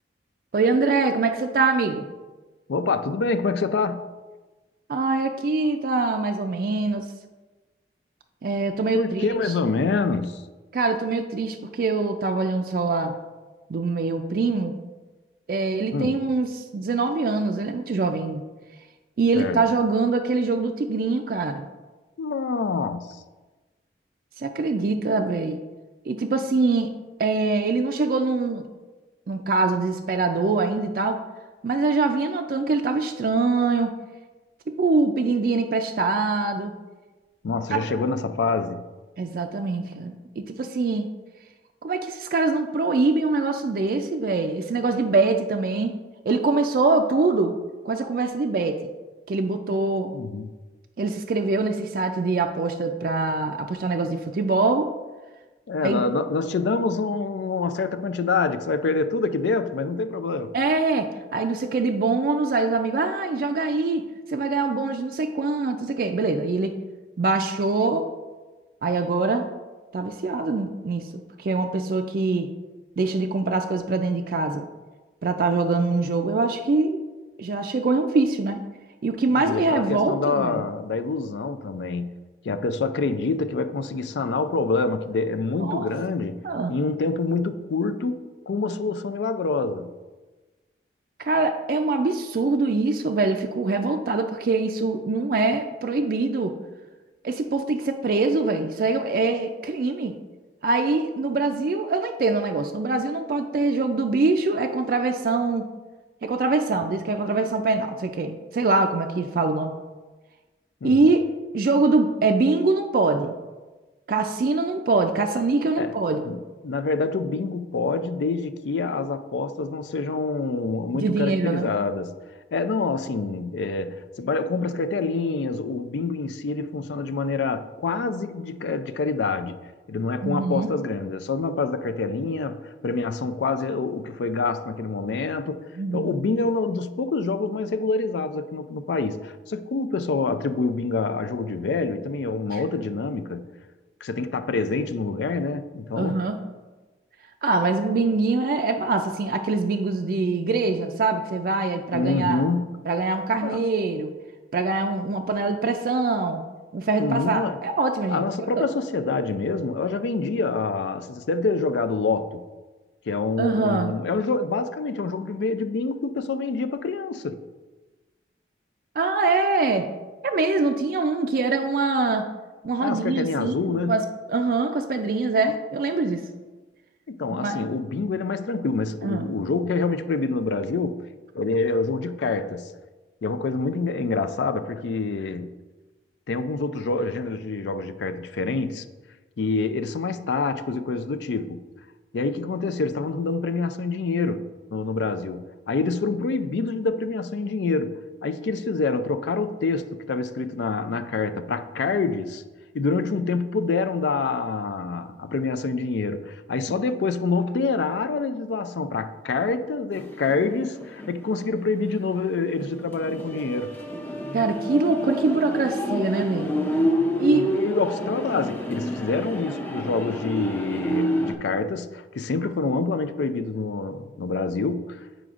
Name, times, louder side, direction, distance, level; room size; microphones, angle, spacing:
voice 1, 0.5-2.0 4.9-7.1 8.4-9.5 10.7-13.1 13.7-14.8 15.5-18.4 19.2-21.7 24.4-25.6 26.1-26.9 27.2-28.7 29.3-31.2 31.6-33.9 34.8-36.7 37.7-37.9 39.2-41.1 41.8-45.9 46.3-47.5 47.8-48.8 49.3-50.1 51.0-54.9 55.8-56.0 60.5-61.1 61.3-64.0 64.3-66.7 67.2-68.1 68.8-69.5 69.9-71.0 71.4-72.5 73.0-74.7 75.2-77.0 77.4-78.6 79.0-80.7 85.6-85.9 86.4-86.7 91.2-96.5 97.2-100.1 100.6-105.7 106.2-109.8 110.8-111.2 111.5-113.3 114.1-116.2 120.9-121.7 130.2-130.7 135.8-136.1 142.5-142.6 146.0-146.4 147.4-152.4 152.9-154.1 154.5-156.4 156.7-158.6 163.4-163.9 169.0-169.8 170.2-172.3 172.6-174.0 174.3-176.2 177.4-177.7 179.0-179.3 214.3-216.5 217.2-217.4, right 3 dB, 50° right, 0.3 m, -23 dB
voice 2, 2.7-4.0 8.9-10.4 15.9-16.1 19.3-19.6 22.2-23.0 37.4-38.8 50.1-50.5 55.7-60.5 79.3-82.1 82.4-86.4 86.7-89.9 110.8-111.0 115.8-115.9 116.2-122.1 122.5-129.6 129.9-135.6 135.9-143.5 144.0-146.2 151.9-152.7 153.4-153.6 157.0-157.6 158.1-162.4 163.1-167.4 172.8-174.0 177.1-181.1 181.3-182.7 183.2-185.5 186.3-188.8 189.4-191.6 192.1-202.4 202.7-213.7 217.3-225.1, left 4 dB, 80° left, 0.4 m, -26 dB
sound 1, 209.9-211.3 211.6-211.7 212.3-221.3, equal, 10° left, 0.4 m, -28 dB
9.0 x 5.0 x 2.4 m
head